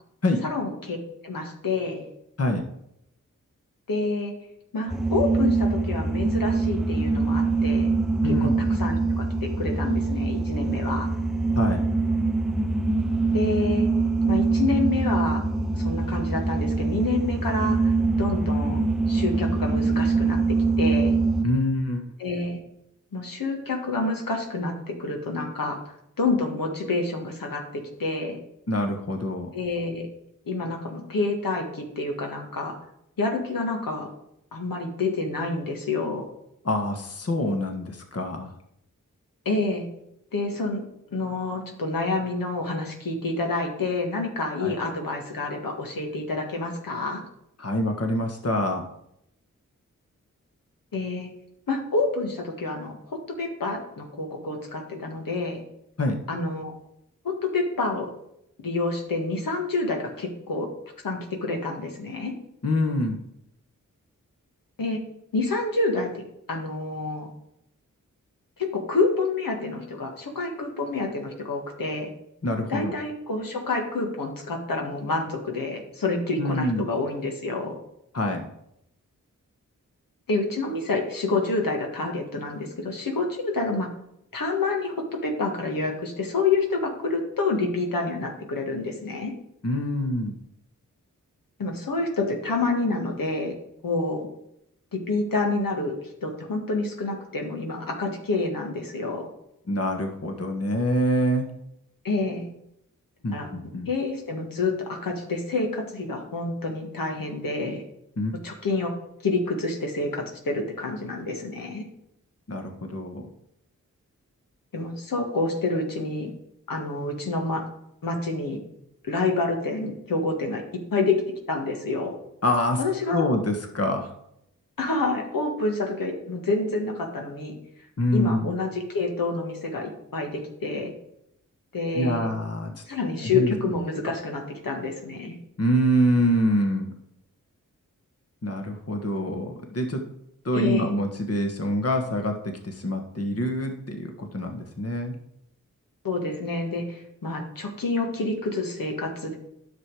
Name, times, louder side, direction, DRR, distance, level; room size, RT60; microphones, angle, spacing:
voice 1, 0.4-1.0 1.2-2.1 3.9-4.3 4.7-7.9 8.2-11.1 13.3-13.9 14.3-15.4 15.7-21.1 22.2-22.6 23.1-25.8 26.2-28.4 29.5-30.1 30.5-32.7 33.2-34.1 34.5-36.3 39.5-39.9 40.3-40.8 41.1-47.2 50.9-51.3 51.7-55.6 56.3-56.7 57.2-58.1 58.6-60.7 61.0-62.3 64.8-65.0 65.3-66.1 66.5-67.3 68.6-72.1 72.7-77.7 80.3-83.9 84.3-85.0 85.2-89.3 91.6-93.5 93.8-94.3 95.1-99.3 102.0-102.5 103.3-103.5 103.9-107.8 108.4-108.9 109.2-111.8 114.7-116.3 116.7-117.6 118.0-118.6 119.0-120.6 120.9-121.2 121.5-122.1 122.8-123.3 124.8-127.5 128.1-130.9 131.7-132.2 132.9-135.4 140.5-140.9 146.0-149.4, left 3 dB, 80° left, 2 dB, 1.8 m, -28 dB
sound 1, 4.9-21.4, right 3 dB, ahead, 0.7 m, -24 dB
voice 2, 8.2-8.6 11.5-11.8 21.4-22.0 28.7-29.5 36.6-38.5 44.6-44.8 47.6-48.8 56.0-56.2 62.6-63.2 72.4-72.9 76.4-76.9 78.1-78.5 89.6-90.3 99.7-101.5 103.2-103.9 108.2-108.3 112.5-113.3 122.4-122.8 123.1-124.1 128.0-128.5 131.9-132.8 133.3-133.7 135.6-136.9 138.4-140.0 140.4-145.1, left 1 dB, 45° left, 4 dB, 1.4 m, -25 dB
9.8 x 6.2 x 4.8 m, 0.78 s
cardioid pair, 40°, 33 cm